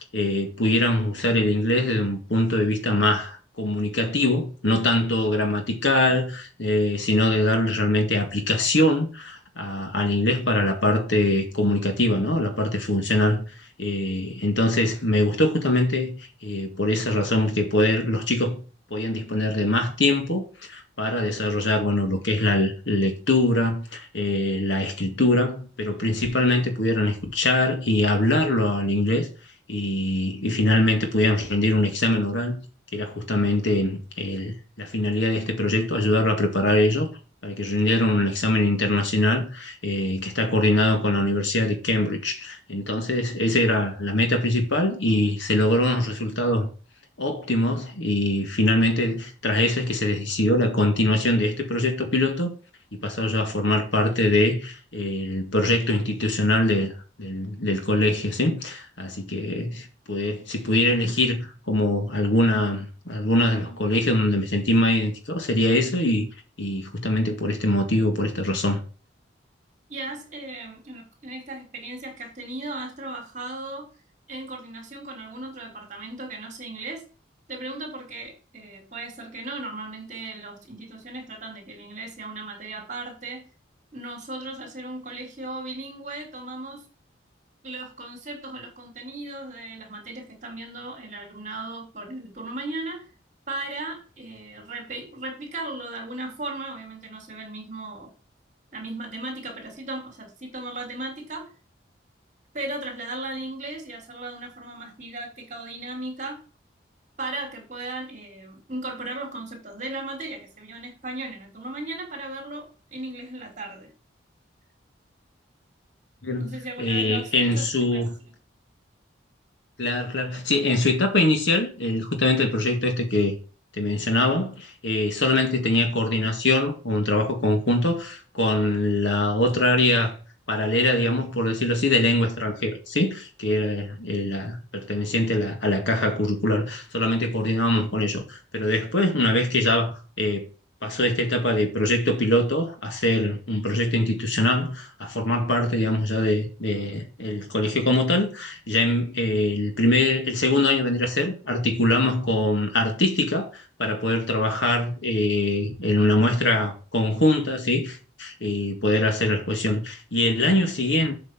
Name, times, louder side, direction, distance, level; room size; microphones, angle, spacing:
voice 1, 0.1-13.5 13.8-16.1 16.4-18.6 18.9-29.3 29.7-32.6 32.9-37.1 37.4-46.7 47.2-52.5 52.9-56.9 57.2-66.3 66.6-68.8 116.2-116.5 116.8-118.1 119.8-123.3 123.8-130.1 130.5-140.5 140.8-161.1, left 1 dB, 75° left, 2.0 m, -23 dB
voice 2, 69.9-73.9 74.3-77.0 77.5-83.4 83.9-86.8 87.6-93.0 93.5-98.1 98.7-101.5 102.5-106.4 107.2-113.9 116.4-118.0 120.3-120.4, right 2 dB, 40° right, 3.1 m, -36 dB
8.0 x 4.9 x 6.0 m
head